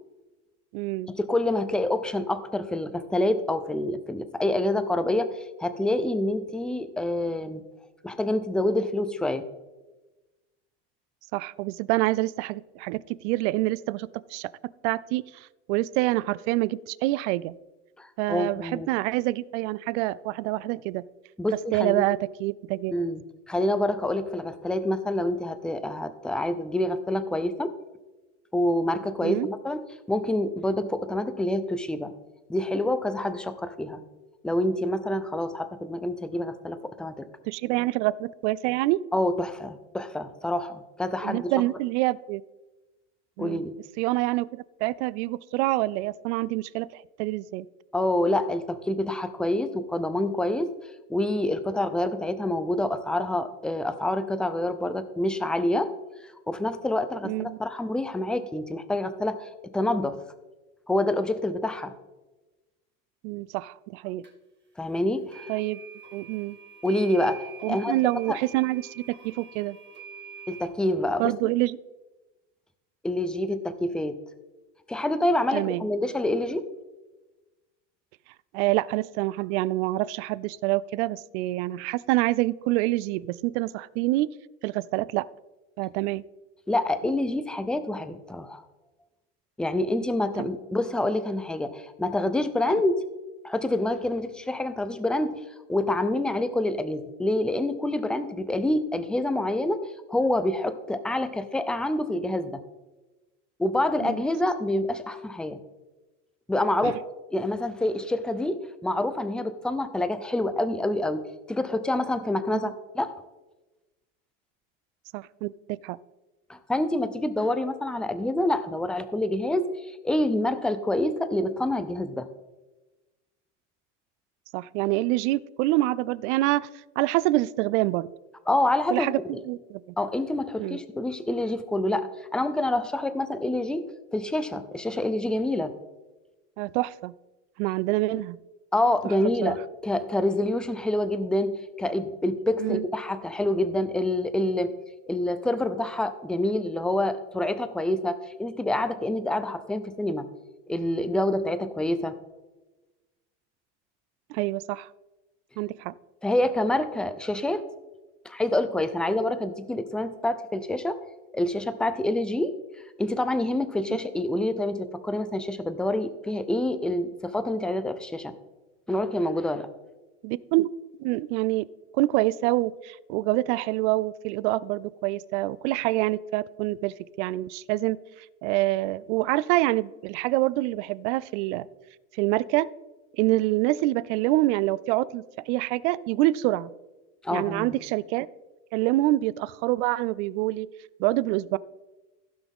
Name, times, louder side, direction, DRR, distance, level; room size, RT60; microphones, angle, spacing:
voice 1, 0.7-1.1 11.3-14.5 14.8-17.6 18.2-21.0 21.7-22.9 29.2-29.5 37.5-39.0 41.2-42.4 43.4-43.6 44.0-47.7 57.2-57.6 63.2-64.2 65.5-65.8 66.1-66.6 67.6-69.8 71.2-71.8 75.5-75.9 78.5-84.3 84.6-85.3 85.8-86.2 90.4-90.5 92.7-92.8 104.0-104.2 106.8-107.0 115.1-116.0 124.5-126.7 127.0-128.1 128.9-129.2 129.5-129.8 130.6-130.8 136.6-137.1 137.6-138.4 139.4-139.6 142.6-142.8 154.3-154.9 155.6-155.9 170.2-170.7 171.0-171.7 171.9-178.0 178.4-181.7 182.2-182.7 183.1-186.7 187.3-188.3 188.7-190.7 191.0-191.6, right 18 dB, 70° right, 20 dB, 0.5 m, -26 dB
voice 2, 1.3-7.6 8.0-9.4 18.0-18.9 21.4-22.1 22.9-23.2 23.5-27.7 28.5-32.1 32.5-34.0 34.4-37.3 39.1-41.5 43.4-43.7 47.9-50.7 51.1-55.9 56.5-60.2 60.9-61.9 64.8-65.5 66.8-67.9 68.3-68.4 70.5-71.3 73.0-74.2 74.9-76.7 86.7-88.6 89.6-92.9 93.4-95.4 95.7-99.8 100.1-102.6 103.6-105.6 106.5-107.0 107.3-113.1 116.5-122.3 128.5-129.1 129.3-129.4 130.0-135.7 138.7-144.7 145.1-150.3 150.7-152.2 156.2-157.6 158.2-161.0 161.3-162.5 163.0-168.3 168.9-169.7 187.2-187.8, left 1 dB, ahead, 11 dB, 0.5 m, -27 dB
sound 1, 64.2-64.3 65.3-70.7, right 6 dB, 30° right, 1.8 m, -45 dB
15.5 x 6.1 x 3.6 m, 1.1 s
supercardioid pair, 130°, 36 cm